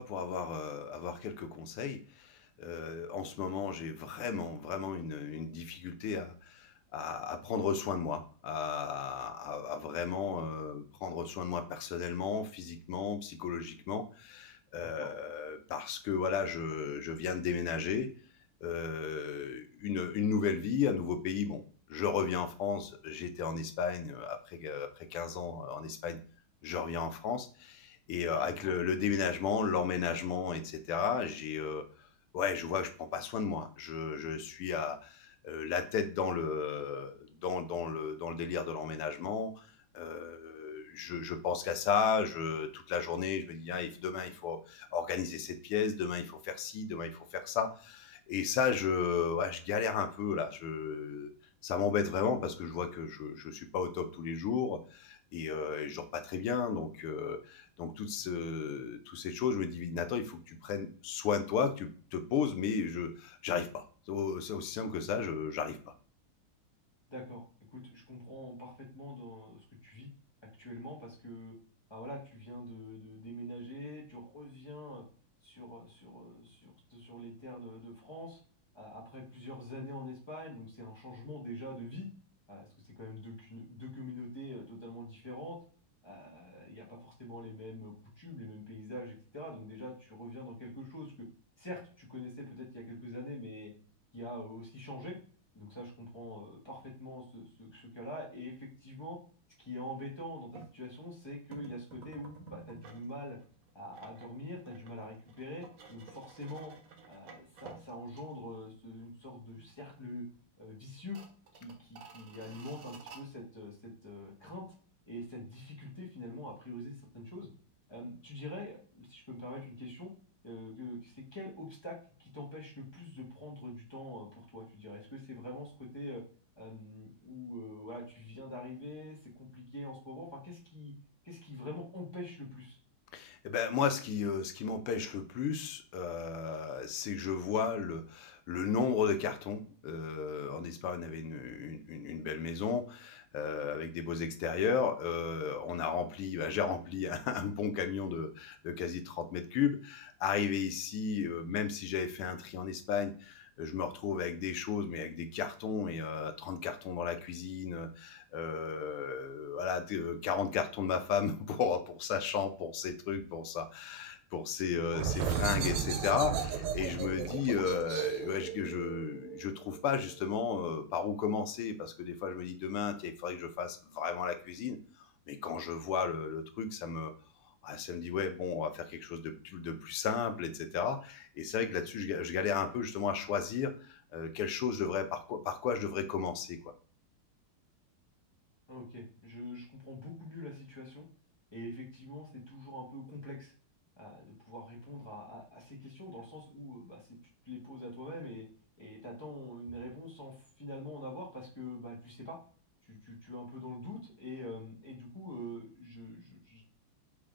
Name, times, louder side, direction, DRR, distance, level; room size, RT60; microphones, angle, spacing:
voice 1, 0.0-18.1 18.6-21.6 21.9-26.2 26.6-31.9 32.3-39.6 39.9-51.3 51.6-65.9 133.1-174.8 175.3-177.1 177.6-186.7, left 6 dB, 85° left, 9 dB, 1.5 m, -34 dB
voice 2, 14.8-15.1 28.6-28.7 67.1-67.4 67.7-70.1 70.6-71.5 71.9-75.0 75.4-78.4 78.7-82.1 82.5-82.7 83.0-85.6 86.0-91.3 91.6-93.7 94.1-95.2 95.5-99.2 99.6-103.4 103.7-106.7 107.1-110.2 110.6-111.2 111.5-114.7 115.1-117.5 117.9-120.1 120.4-126.2 126.6-130.9 131.2-132.8 164.9-165.0 188.7-191.1 191.5-193.5 194.0-197.2 197.4-198.5 198.8-202.4 202.9-206.6, left 1 dB, 35° left, -2 dB, 0.4 m, -45 dB
sound 1, 100.5-100.7 101.5-103.1 103.4-108.7 109.0-109.1 109.5-110.1 110.3-110.4 111.0-113.2, right 5 dB, 65° right, 0.8 m, -53 dB
sound 2, 164.9-170.3, right 8 dB, 85° right, 1.5 m, -35 dB
3.8 x 3.5 x 3.6 m, 0.43 s
omnidirectional pair, 2.4 m